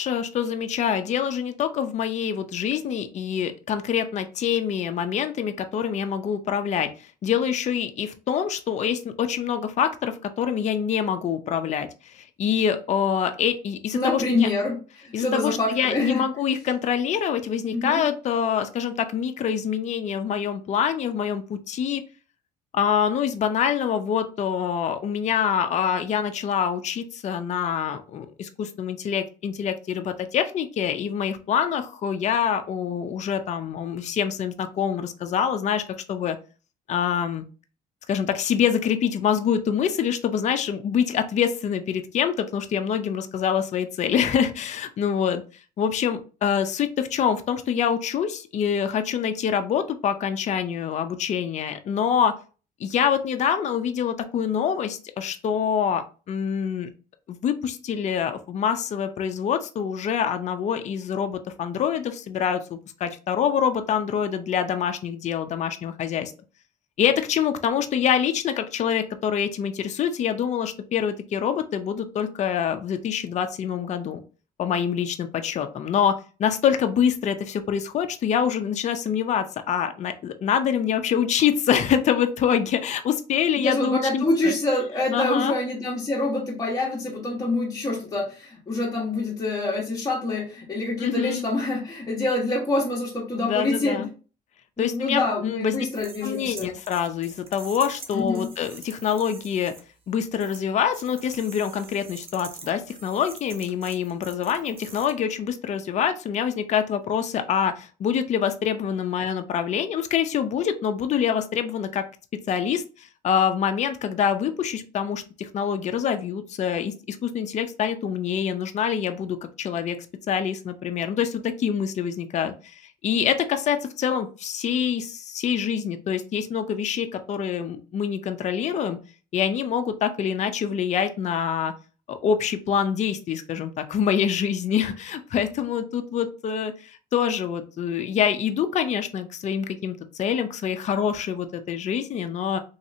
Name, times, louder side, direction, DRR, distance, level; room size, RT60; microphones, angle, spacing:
voice 1, 0.0-6.9 7.2-14.5 15.1-22.0 22.7-35.8 36.1-36.4 36.9-37.4 38.1-45.4 45.8-52.4 52.8-56.9 57.3-66.3 67.0-74.2 74.6-84.5 85.1-85.5 91.0-91.4 93.4-94.1 94.8-95.7 96.2-99.7 100.1-112.0 112.5-120.0 120.3-129.0 129.3-131.7 132.1-142.6, left 8 dB, 45° left, 8 dB, 0.5 m, -25 dB
voice 2, 13.9-16.2 17.7-18.0 83.6-94.1 94.8-96.7 98.1-98.5, left 2 dB, 20° left, -5 dB, 1.2 m, -26 dB
sound 1, 95.9-99.8 100.3-100.6 100.9-105.1, right 4 dB, 35° right, 0.8 m, -44 dB
3.2 x 2.7 x 2.6 m, 0.34 s
cardioid pair, 110°, 17 cm